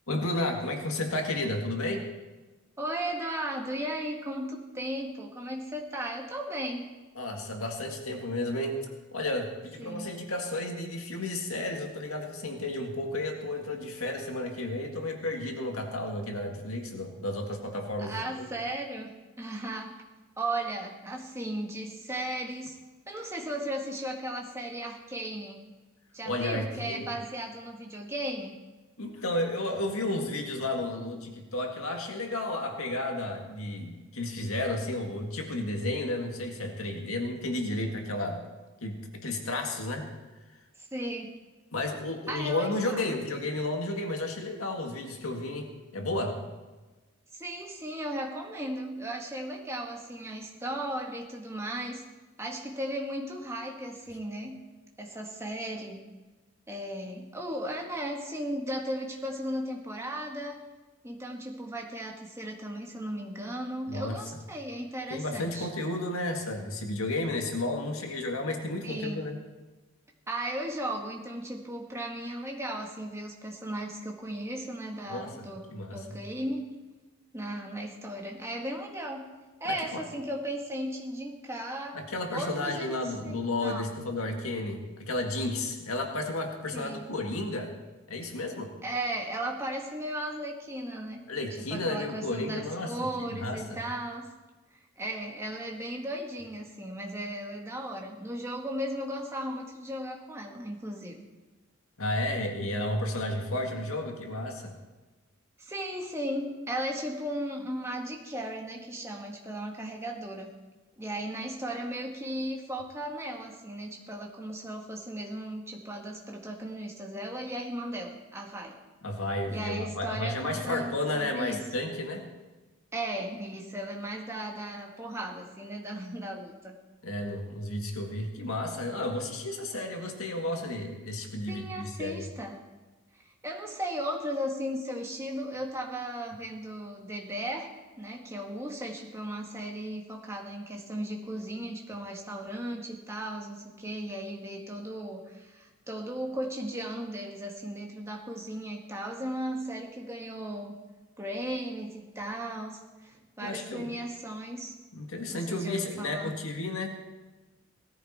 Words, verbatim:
Oi, Bruna, como é que você tá, querida? Tudo bem? Oi, Eduardo, e aí, quanto tempo? Como é que você tá? Eu tô bem. Nossa, bastante tempo mesmo, hein? Olha, pedi pra você Sim. indicações de, de filmes e séries. Eu tô ligado que você entende um pouco aí. Eu tô entrando de férias semana que vem e tô meio perdido no catálogo aqui da Netflix, do- das outras plataformas de Ah, streaming. sério? Olha, assim, de séries. Eu não sei se você já assistiu aquela série Arcane. Já Olha, viu? Que é Arcane. baseado no videogame? Então, eu, eu, eu vi uns vídeos lá no, no TikTok lá, achei legal a pegada de, que eles fizeram, assim, o, o tipo de desenho, né? Não sei se é três D, não entendi direito aquela, aquele- aqueles traços, né? Sim. Mas o, o Ah, é LoL eu não joguei, o legal. videogame LoL eu não joguei, mas eu achei legal os vídeos que eu vi, hein? É boa? Sim, sim, eu recomendo. Eu achei legal, assim, a história e tudo mais. Acho que teve muito hype, assim, né? Essa série. É, oh, é, né, sim, já teve, tipo, a segunda temporada. Então, tipo, vai ter a terceira também, se eu não me engano. Eu Nossa, gostei, é tem bastante interessante. conteúdo nessa, nesse videogame, nesse LoL, eu não cheguei a jogar, mas tem muito conteúdo, né? Sim. Ah, eu jogo, então, tipo, pra mim é legal, assim, ver os personagens que eu conheço, né, da, Nossa, que do, do massa. game. na, na história. Aí é bem legal. É essa, Aquela, assim, que eu pensei em te indicar. aquela Outras personagem eu lá não do, do sei. LoL, desse que tá Ah, falando do Arcane, aquela Jinx, ela parece uma personagem do sim. Coringa? É isso mesmo? É, ela parece meio Arlequina, né? Tipo Arlequina, né? aquela Do questão Coringa, das nossa, que cores e massa. tal. É, ela é bem doidinha, assim, mas é- ela é da hora. No jogo mesmo eu gostava muito de jogar com ela, inclusive. Ah, é? E ela é uma personagem forte no jogo? Que massa. Sim, sim. Ela é tipo um, um AD Carry, né? Que chama, tipo, ela é uma carregadora. E aí na história meio que foca nela, assim, né? Tipo, ela é como se ela fosse mesmo, tipo, a das protagonistas, ela e a irmã dela, a Vai. A vai, eu E vi, aí a a vai, a vai já é história mais conta fortuna, né? sobre Mais isso. tanque, né? É, isso, ela é mais da, da porrada, assim, né? Da, da luta. É, no- nos vídeos que eu vi. Que massa. Ah, eu vou assistir essa série, eu gostei, eu gosto de- desse tipo de, Sim, vi- de série. assista. Eu não sei outros assim do seu estilo. Eu tava vendo The Bear, né? Que é o Urso, é tipo uma série focada em questões de cozinha, tipo é um restaurante e tal, não sei o quê. E aí vê todo, todo o cotidiano deles, assim, dentro da cozinha e tal. É uma série que ganhou Grammys e tal, Eu acho várias que eu. premiações. Não Interessante, sei eu se já vi ouviu esse na Apple falar. T V, né?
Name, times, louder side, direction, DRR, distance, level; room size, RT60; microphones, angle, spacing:
voice 1, 0.1-2.0 7.2-8.8 9.1-18.5 26.2-27.1 29.0-38.4 38.8-40.1 41.7-46.4 63.9-64.2 65.1-69.4 75.1-76.1 79.6-80.0 81.9-87.7 88.1-88.7 91.3-93.8 102.0-104.7 119.0-122.2 127.0-132.2 153.4-153.9 154.9-156.9, left 2 dB, 85° left, 3 dB, 1.9 m, -32 dB
voice 2, 2.8-6.9 9.8-10.1 18.0-20.0 20.4-22.8 23.1-25.6 26.1-28.5 40.8-41.4 42.3-43.1 47.3-52.0 52.4-54.6 55.0-56.0 56.7-60.6 61.0-65.7 68.8-69.2 70.3-76.6 77.3-79.2 79.6-82.0 82.3-82.9 83.2-83.9 86.7-87.0 88.8-91.2 91.7-94.3 95.0-101.2 105.6-110.5 111.0-118.7 119.5-121.6 122.9-126.7 131.5-132.5 133.4-137.7 138.0-150.7 151.2-154.7 155.3-156.3, right 1 dB, 15° right, 1 dB, 1.8 m, -36 dB
18.0 x 14.0 x 4.4 m, 1.2 s
head